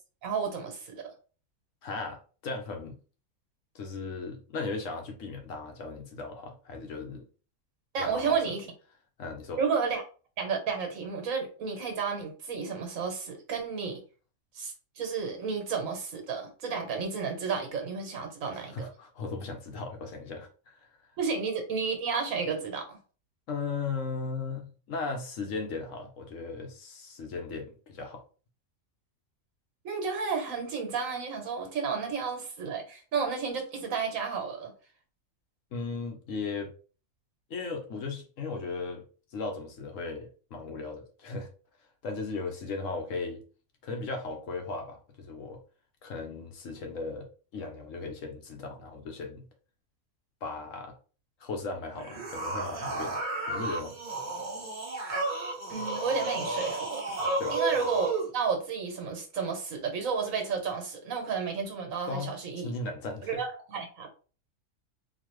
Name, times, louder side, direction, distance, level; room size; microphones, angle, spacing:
voice 1, 0.2-0.9 7.9-8.7 9.6-10.0 10.4-14.0 14.5-18.8 21.2-23.0 29.8-34.7 55.7-57.1 57.5-62.7 63.2-64.1, right 5 dB, 70° right, 1.3 m, -32 dB
voice 2, 1.8-2.9 3.7-7.2 8.0-8.4 9.2-9.6 18.5-20.8 23.5-28.2 35.7-36.7 37.5-39.0 39.3-41.5 42.0-43.4 43.8-45.6 46.0-47.3 47.5-49.4 50.4-50.9 51.4-53.2 53.5-53.9 57.4-57.6 62.1-63.4, left 4 dB, 65° left, 1.1 m, -37 dB
sound 1, 52.0-58.3, right 2 dB, 35° right, 1.0 m, -32 dB
4.0 x 2.6 x 3.1 m
omnidirectional pair, 1.5 m